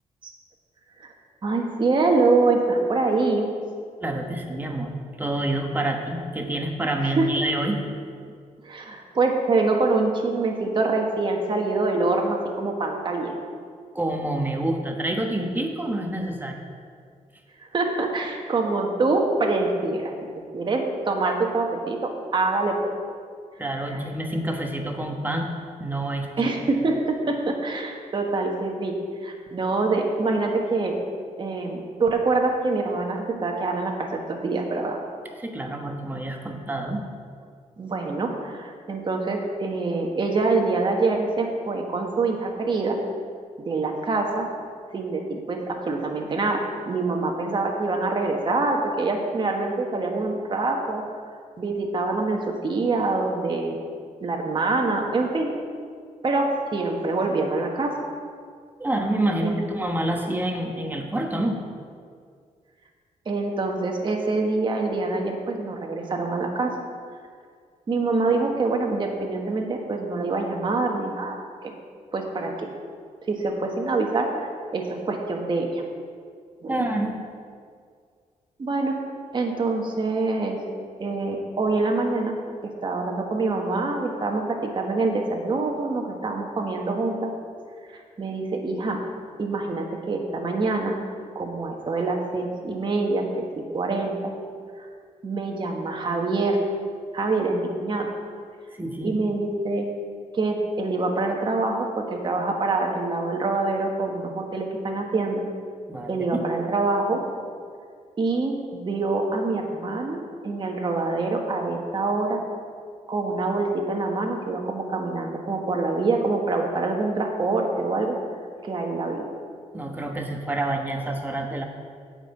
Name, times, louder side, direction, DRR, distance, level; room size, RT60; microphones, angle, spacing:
voice 1, 1.4-3.5 7.0-7.3 8.6-13.4 17.6-20.1 20.5-22.9 23.9-24.1 26.4-29.0 29.2-31.0 31.4-35.0 37.8-43.0 43.6-44.5 44.9-51.0 51.6-53.8 54.2-55.5 56.2-58.0 59.4-59.6 63.2-66.7 67.9-71.3 71.6-71.7 72.1-72.7 73.3-75.8 76.6-76.8 78.6-79.0 79.3-80.6 81.0-82.4 82.6-87.3 87.9-89.0 89.4-91.0 91.3-93.5 93.7-94.2 94.8-94.9 95.2-96.6 97.1-98.1 99.0-99.9 100.3-105.4 106.1-107.2 108.2-112.4 113.1-118.2 118.6-119.3, right 3 dB, 40° right, 1 dB, 1.4 m, -25 dB
voice 2, 4.0-4.9 5.2-7.8 13.9-16.6 23.6-25.5 25.8-26.5 35.4-37.0 58.8-61.6 76.7-77.2 98.7-99.2 105.9-106.4 119.7-121.6, right 1 dB, 15° right, 3 dB, 1.1 m, -27 dB
8.9 x 5.4 x 7.8 m, 2.1 s
cardioid pair, 120°, 13 cm